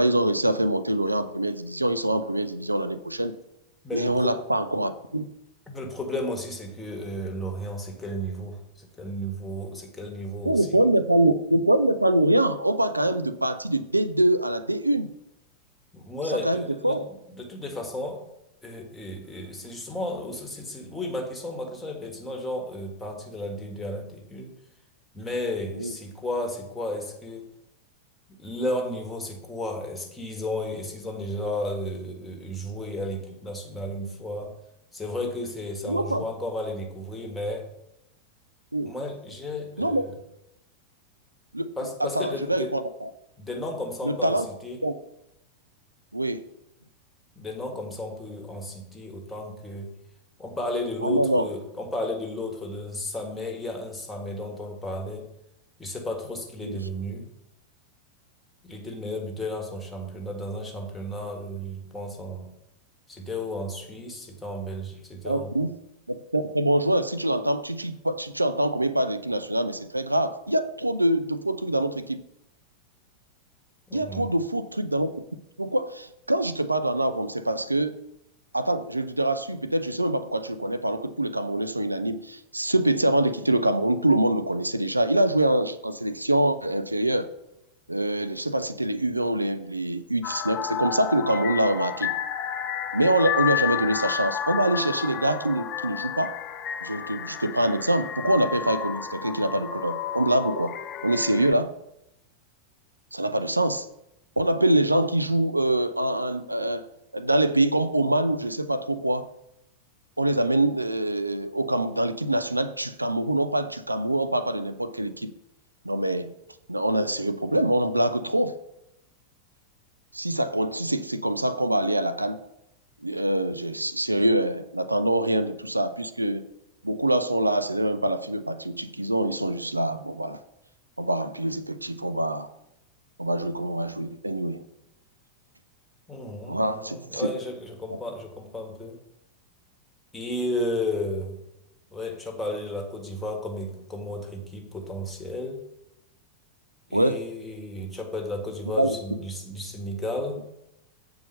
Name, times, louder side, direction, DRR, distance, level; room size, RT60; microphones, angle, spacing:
voice 1, 0.0-3.4 3.9-5.3 10.4-15.1 16.3-17.1 25.8-25.9 35.8-36.2 38.7-38.9 39.8-40.1 41.5-41.7 42.0-43.1 44.0-44.5 44.8-45.0 46.1-46.4 51.0-51.5 56.6-56.8 65.2-65.7 66.1-72.2 73.9-75.1 75.6-78.0 78.5-87.3 87.9-92.1 92.9-96.4 96.8-100.8 101.0-101.7 103.1-103.9 104.4-106.9 107.1-109.3 110.2-115.3 115.8-116.3 116.7-118.6 120.1-122.4 123.0-126.4 126.8-130.4 131.0-132.5 133.2-134.6 136.5-137.3 137.9-138.0 146.9-147.2 148.8-149.0, right 1 dB, 85° right, 12 dB, 0.4 m, -24 dB
voice 2, 3.8-4.4 5.7-10.8 15.9-17.0 17.3-18.2 18.6-24.5 25.1-27.5 28.4-34.5 34.9-37.7 38.9-40.1 41.8-42.8 43.4-44.8 47.4-49.9 50.4-55.3 55.8-57.3 58.6-62.5 63.1-65.5 73.9-74.3 136.1-139.0 140.1-141.4 141.9-145.6 146.9-150.4, left 1 dB, 10° left, 2 dB, 1.9 m, -33 dB
sound 1, 90.2-101.5, left 10 dB, 30° left, 0.6 m, -31 dB
7.7 x 4.7 x 6.5 m, 0.84 s
figure-of-eight pair, 90°, 0 cm